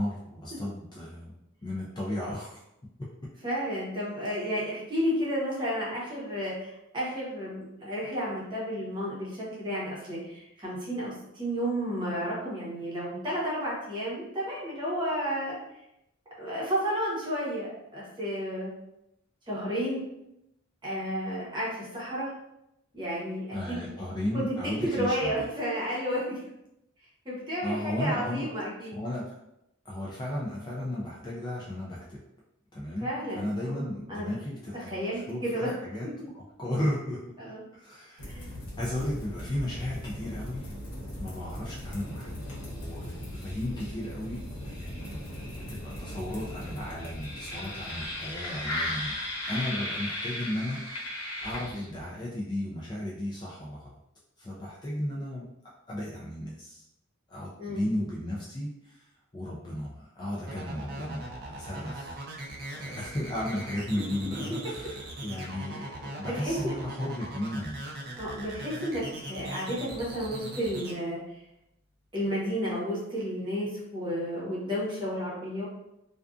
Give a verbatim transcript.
آه، باصطاد من الطبيعة. فعلًا، طب آآ يعني احكِ لي كده مثلًا عن آخر آخر رحلة عملتها بالم بالشكل ده، يعني أصل خمسين أو ستين يوم رقم يعني لو تلات، أربع أيام تمام، اللي هو فصلان شوية، بس شهرين آآ قاعد في الصحرا، يعني أكيد آآ شهرين كنت بتكتب قعدت فيه رواية شهر. بس أقل واجب، بتعمل آه، هو حاجة أنا هو عظيمة أكيد. هو أنا ف هو فعلًا فعلًا أنا باحتاج ده عشان أنا باكتب، تمام، فعلًا، فأنا آه، دايمًا أنا دماغي بتبقى تخيلت محشور كده فيها بس. حاجات وأفكار. آه. عايز أقول لِك بيبقى في مشاعر كتير أوي ما باعرفش أتعامل معاها، ومفاهيم كتير أوي يعني بتبقى تصورات عن العالم، تصورات عن الحياة عمومًا، أنا بابقى محتاج إن أنا أعرف ادعاءاتي دي ومشاعري دي صح والّا غلط، فباحتاج إن أنا أ أبعد عن الناس، أقعد إمم. بيني وبين نفسي وربنا بقى، أقعد أكلم ربنا، أسرّح، أعمل حاجات مجنونة، يعني باحس إن بتحس أنا حُر تمامًا. آه، بتحس إنك قعدتك مثلًا وسط ال المدينة أو وسط الناس و والدوشة والعربيات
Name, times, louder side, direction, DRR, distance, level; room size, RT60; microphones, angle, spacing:
voice 1, 0.0-2.6 23.5-25.3 27.6-28.5 28.9-29.4 29.8-32.2 32.7-33.1 33.3-36.1 36.3-37.2 37.7-38.4 38.8-40.7 41.2-42.3 42.6-45.2 45.6-49.2 49.5-53.9 54.4-55.5 55.9-56.8 57.3-59.1 59.3-62.2 62.7-67.8, left 1 dB, 20° left, -6 dB, 0.4 m, -35 dB
voice 2, 3.4-15.6 16.4-18.7 19.5-20.1 20.8-22.3 22.9-23.9 24.3-26.4 27.2-28.9 33.0-34.3 34.7-35.7 37.4-37.6 38.2-38.5 57.6-57.9 65.5-65.8 66.2-66.7 68.2-71.2 72.1-75.6, equal, 20° right, -6 dB, 0.8 m, -32 dB
sound 1, 38.2-52.1, left 1 dB, 85° left, 0.9 m, -37 dB
sound 2, 60.5-70.9, right 1 dB, 50° right, 0.5 m, -40 dB
2.5 x 2.3 x 2.4 m, 0.84 s
head